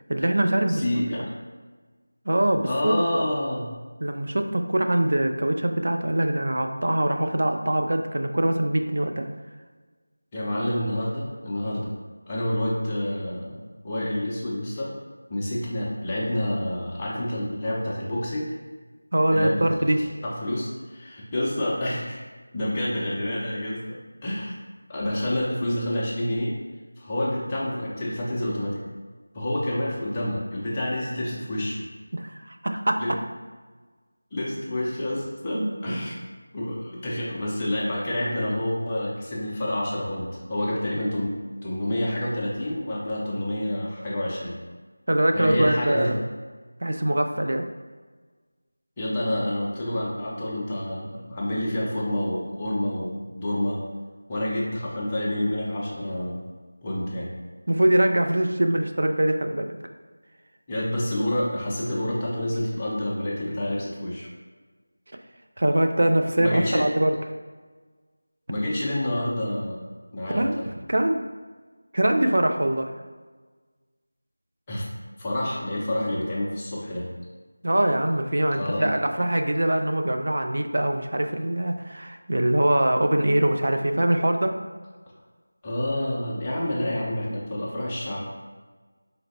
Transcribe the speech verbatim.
اللي احنا مش عارف. سي يعني. اه بالظبط. اه. لما شطنا الكورة عند الكاوتشات بتاعته قال لك ده انا هقطعها، وراح واخدها قطعها بجد، كان الكورة مثلا ب مية جنيه وقتها. يا معلم، النهارده النهارده انا والواد آه، وائل الاسود لسه مسكنا لعبنا. عارف انت اللعبه بتاعت البوكسنج اه اللي اللي هي هي بتاعته دي. بتدفع فلوس يا اسطى. ده بجد خلي بالك يا اسطى. دخلنا الفلوس، دخلنا عشرين جنيه. فهو البتاع المفروض البتاع تنزل اوتوماتيك. فهو كان واقف قدامها، البتاع نزلت لبست في وشه. ل- لبست في وشه يا اسطى. تخ- بس لا، بعد كده لعبنا لو هو كسبني الفرق عشرة بونت. هو جاب تقريبا تم- تمنمية حاجه و30 وانا تمنمية حاجه و20. خلي بالك يعني الواد هي وائل الحاجه دي. ده بحسه مغفل يعني. يلا انا انا قلت له، أنا قعدت اقول له انت عامل لي فيها فورمه وقورمه ودورمه، وانا جيت حرفيا فرق بيني وبينك عشرة بونت يعني. المفروض يرجع فلوس الجيم الاشتراك بيها دي، خلي بالك. يا بس القوره، حسيت القوره بتاعته نزلت في الارض لما لقيت البتاع لبست في وشه. خلي بالك ده ما نفسيا جيتش أثر عليه برضه. ما جيتش ليه النهارده كان معانا عن- طيب؟ كان كان عندي فرح والله. فرح؟ ده ايه الفرح اللي بيتعمل في الصبح ده؟ اه يا عم، في انت اه. الافراح الجديده بقى ان هم بيعملوها على النيل بقى، ومش عارف ال- اللي هو اوبن اير ومش عارف ايه، فاهم الحوار ده. اه يا عم، لا يا عم، احنا بتوع الافراح الشعب.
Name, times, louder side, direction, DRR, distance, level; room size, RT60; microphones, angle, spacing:
voice 1, 0.1-0.8 2.3-3.3 4.0-9.3 19.1-20.0 32.1-33.0 35.5-36.2 45.1-46.2 46.8-47.6 57.7-59.8 65.6-67.2 70.3-70.6 70.9-71.2 71.9-72.9 77.6-84.5, right 1 dB, 50° right, 5 dB, 0.3 m, -23 dB
voice 2, 0.7-1.3 2.6-3.7 10.3-11.9 12.3-13.6 13.8-14.9 15.3-18.5 19.3-19.7 20.0-22.2 22.5-24.6 24.9-26.5 27.0-28.8 29.3-31.9 33.0-33.1 34.3-36.2 36.5-41.3 41.6-44.6 45.3-46.2 49.0-53.8 54.3-56.4 56.8-57.3 60.7-64.3 66.4-66.9 68.5-69.9 70.1-70.7 74.7-74.9 75.2-77.1 78.5-78.9 85.6-88.2, left 1 dB, 15° left, -6 dB, 0.5 m, -28 dB
3.9 x 3.1 x 2.7 m, 1.4 s
figure-of-eight pair, 170°, 0 cm